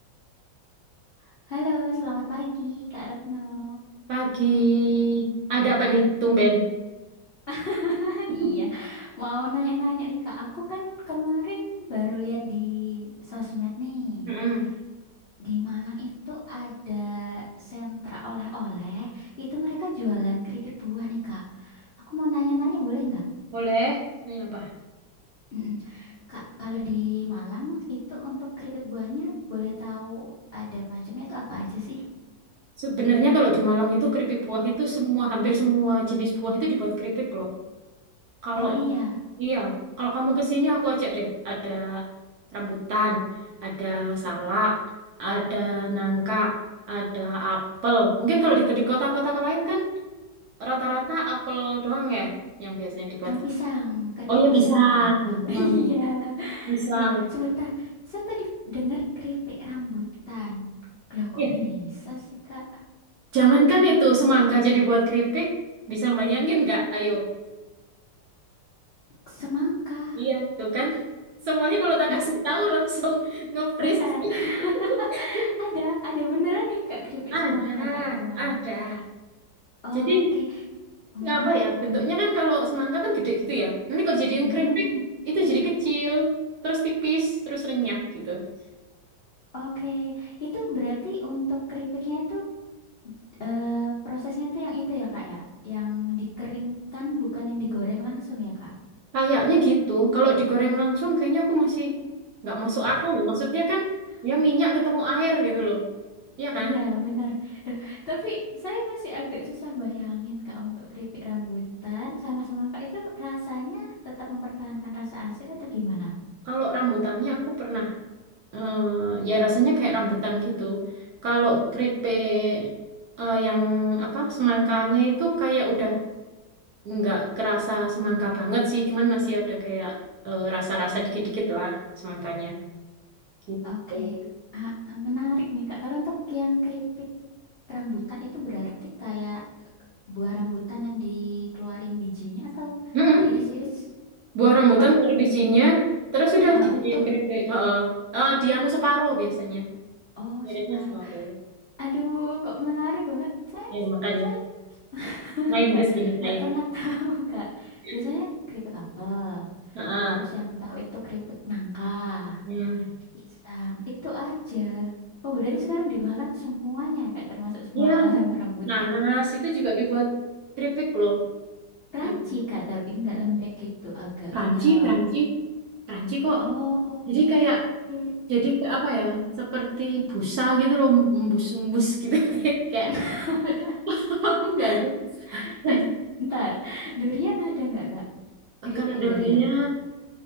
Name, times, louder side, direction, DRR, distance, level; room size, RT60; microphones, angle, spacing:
voice 1, 1.2-3.8 7.5-14.6 15.4-23.2 25.5-32.0 38.5-39.2 53.2-55.2 55.5-60.7 61.1-62.6 69.3-70.2 72.1-72.2 73.8-74.9 75.1-79.0 79.8-80.6 81.1-81.6 84.4-85.1 89.5-92.4 93.4-98.7 102.8-103.0 106.6-116.1 133.6-134.1 134.5-137.1 137.7-139.4 140.1-143.9 144.8-144.9 146.5-147.1 150.2-151.3 151.8-153.8 154.2-154.4 154.9-159.9 160.1-161.2 161.4-162.4 162.7-162.8 163.4-164.9 165.2-168.8 171.9-174.9 176.4-177.5 177.9-178.4 182.9-183.8 184.6-184.8 185.3-185.8 186.2-188.0 188.6-189.5, left 2 dB, 65° left, -8 dB, 0.5 m, -31 dB
voice 2, 4.1-6.6 8.4-8.5 14.3-14.6 23.5-24.0 24.2-24.7 32.8-37.5 38.4-38.8 39.4-39.7 40.0-42.0 42.5-43.2 43.6-44.8 45.2-46.5 46.9-49.9 50.6-52.3 52.6-53.3 54.3-55.8 56.7-57.2 61.4-61.5 63.3-65.5 65.9-67.2 70.2-71.0 71.5-74.0 74.4-74.5 75.1-75.4 77.3-79.0 79.9-80.3 81.2-84.6 85.3-86.3 86.6-88.4 99.1-101.9 102.4-103.9 104.2-105.8 106.4-106.8 116.5-117.9 118.5-120.8 121.2-122.7 123.2-126.0 126.8-129.9 130.2-131.8 132.0-132.6 133.5-133.6 133.9-134.1 142.9-143.2 144.3-145.8 146.1-147.9 148.1-149.6 150.4-151.3 153.7-154.3 155.5-156.4 157.8-157.9 159.7-160.2 162.5-162.9 167.7-168.2 168.7-170.1 170.6-171.2 172.0-172.1 174.3-175.3 175.9-176.4 177.1-177.6 178.3-182.9 183.9-184.8 185.3-185.8 188.6-189.7, right 2 dB, 70° right, -3 dB, 1.0 m, -23 dB
3.3 x 2.6 x 2.6 m, 1.1 s
omnidirectional pair, 2.0 m